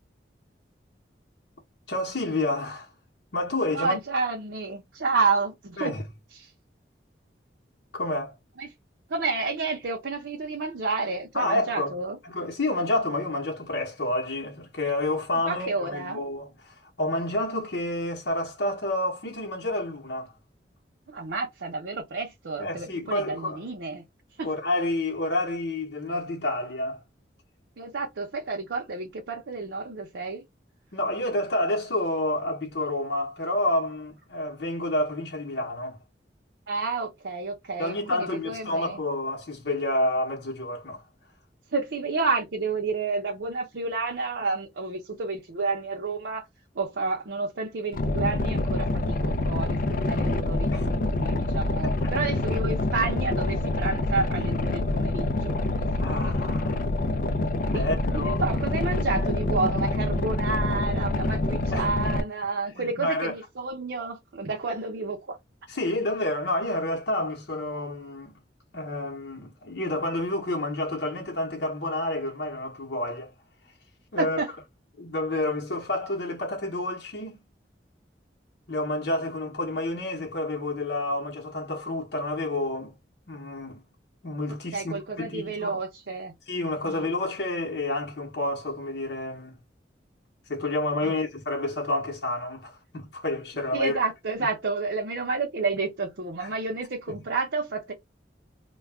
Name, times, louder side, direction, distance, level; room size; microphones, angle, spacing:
voice 1, 1.9-2.9 3.3-4.0 5.8-6.0 7.9-8.4 11.3-11.9 12.2-20.3 22.6-23.6 24.4-27.0 30.9-36.0 37.8-41.0 50.7-50.9 51.8-52.2 56.0-56.8 57.7-58.4 61.7-61.9 62.8-63.3 65.7-68.4 68.7-73.3 74.1-74.4 75.0-77.4 78.7-82.9 83.3-83.8 84.2-85.8 86.5-89.6 90.5-94.0 96.4-96.5, left 1 dB, 70° left, 0.9 m, -29 dB
voice 2, 3.7-5.9 6.4-6.5 8.6-8.7 9.1-12.2 15.4-16.2 21.1-24.0 24.4-24.5 27.8-30.4 36.7-39.0 41.7-46.5 46.7-56.3 57.7-65.4 74.2-74.5 84.7-86.3 86.8-87.1 91.0-91.1 93.7-97.9, right 3 dB, 85° right, 0.7 m, -30 dB
Boat Water vehicle, 47.9-62.2, left 2 dB, 50° left, 0.4 m, -26 dB
2.3 x 2.2 x 3.3 m
head